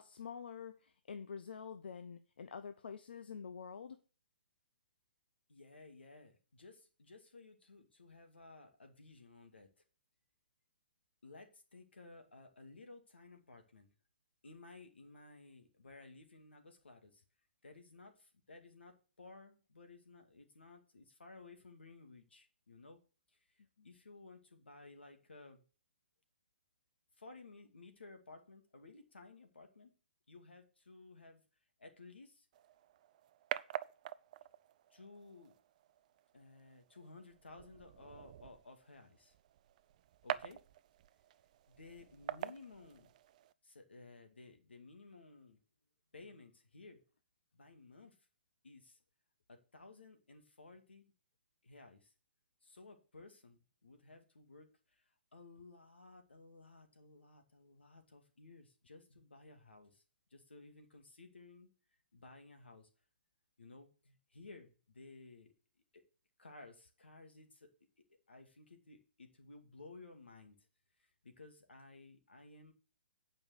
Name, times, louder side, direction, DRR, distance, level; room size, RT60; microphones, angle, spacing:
voice 1, 0.0-4.0 23.8-23.9, left 6 dB, 70° left, 10 dB, 0.7 m, -47 dB
voice 2, 5.5-9.7 11.2-13.9 14.4-17.2 17.6-23.0 23.3-25.6 27.2-29.9 30.3-31.4 31.8-32.5 34.9-35.5 36.3-39.3 40.2-40.6 41.7-43.1 43.6-45.6 46.1-47.0 47.5-48.2 48.6-49.0 49.5-51.1 51.6-52.1 52.6-60.0 60.3-61.7 62.1-62.9 63.6-65.5 65.9-66.0 66.4-67.7 68.0-70.6 71.0-72.7, left 3 dB, 85° left, 5 dB, 2.3 m, -57 dB
sound 1, 32.5-43.5, right 12 dB, 45° right, 0.4 m, -47 dB
9.2 x 5.3 x 6.5 m, 0.37 s
hypercardioid pair, 140°, 6 cm